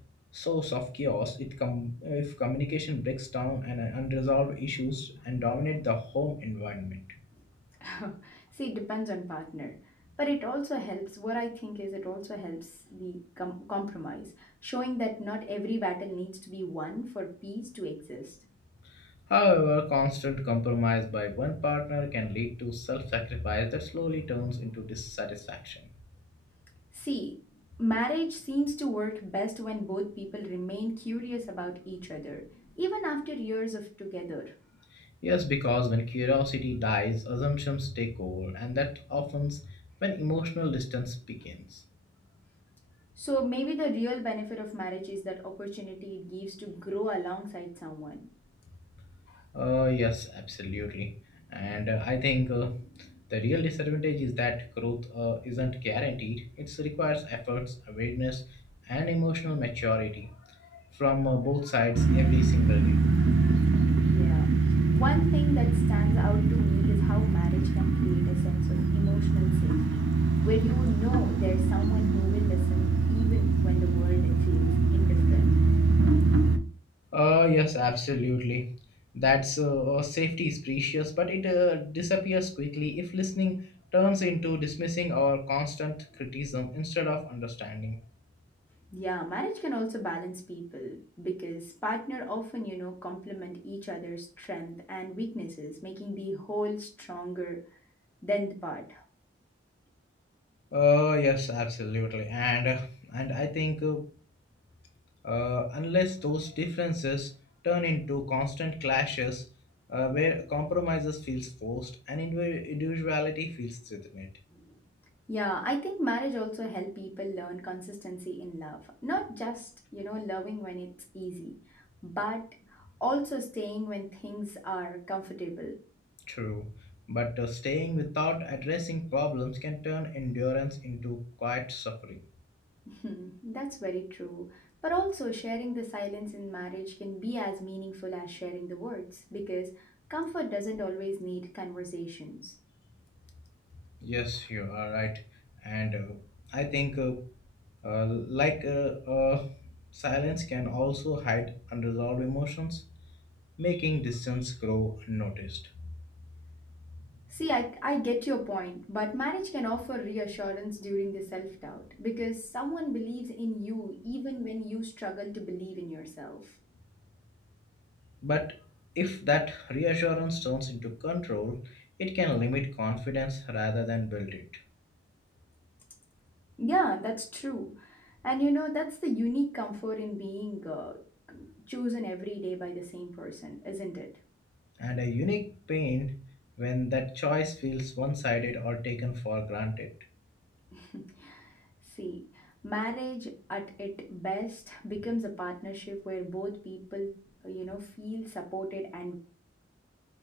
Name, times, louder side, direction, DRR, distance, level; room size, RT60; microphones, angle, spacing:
voice 1, 0.3-7.0 19.3-25.8 35.2-39.6 40.0-41.8 49.5-51.1 51.5-58.4 58.9-60.3 60.7-63.6 77.1-78.6 79.1-83.6 83.9-88.0 100.7-104.0 105.2-107.3 107.6-109.4 109.9-114.3 126.3-126.6 127.1-132.2 144.0-145.1 145.6-146.2 146.5-147.2 147.8-149.4 149.9-152.8 153.6-155.6 168.2-168.5 169.0-174.4 184.8-186.1 186.6-189.9, left 3 dB, 60° left, 4 dB, 0.5 m, -29 dB
voice 2, 7.8-9.8 10.2-18.4 26.9-27.3 27.8-32.4 32.8-34.5 43.2-48.2 64.0-70.1 70.4-75.5 88.9-97.6 98.2-99.0 114.5-114.7 115.3-120.9 121.1-122.4 122.7-125.8 132.9-142.5 157.3-166.5 176.6-181.0 181.3-184.1 190.7-191.5 191.8-197.1 197.4-199.1, equal, 10° left, -1 dB, 0.8 m, -35 dB
sound 1, 61.9-76.6, right 4 dB, 80° right, 0.4 m, -23 dB
4.5 x 2.9 x 2.3 m, 0.38 s
head